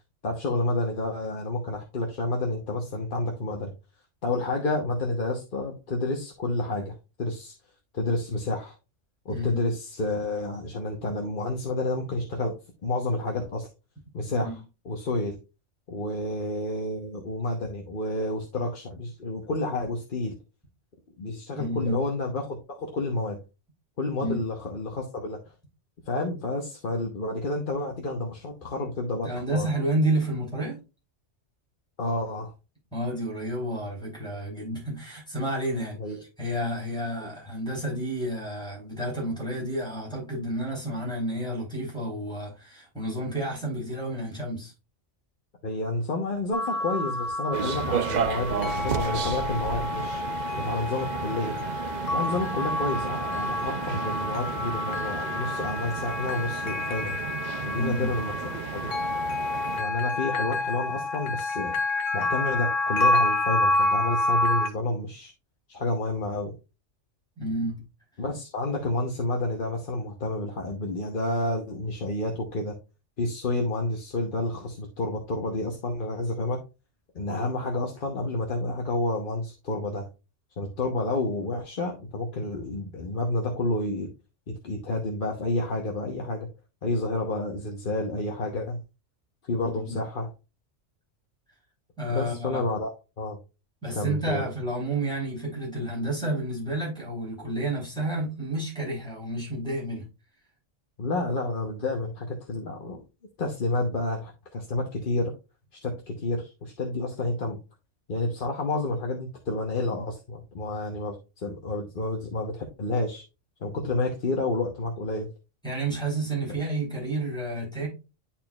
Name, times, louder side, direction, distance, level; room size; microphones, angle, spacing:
voice 1, 0.2-3.7 4.2-7.5 7.9-8.7 9.2-12.5 12.8-13.7 14.1-14.6 14.8-15.4 15.9-20.3 21.2-23.4 24.0-25.5 26.0-29.7 32.0-32.5 36.0-36.2 37.2-37.3 45.6-50.2 50.6-51.5 52.1-57.1 57.6-58.9 59.8-61.7 62.1-65.3 65.7-66.5 68.2-72.8 73.2-76.6 77.1-80.1 80.6-84.1 84.6-86.5 86.8-88.8 89.5-90.3 92.1-93.4 93.9-94.4 101.0-103.0 103.4-105.3 105.7-107.6 108.1-113.2 113.6-115.3, left 2 dB, 45° left, 1.1 m, -30 dB
voice 2, 9.3-9.6 14.4-14.6 21.6-22.0 24.2-24.4 29.2-30.8 32.9-44.7 57.7-58.1 67.4-67.8 89.9-90.0 92.0-92.6 93.8-100.0 115.6-117.9, right 1 dB, 5° left, 3.8 m, -30 dB
sound 1, 46.5-64.7, left 2 dB, 85° left, 1.5 m, -28 dB
sound 2, 47.5-59.8, right 8 dB, 60° right, 0.4 m, -33 dB
10.5 x 4.3 x 2.3 m
omnidirectional pair, 1.2 m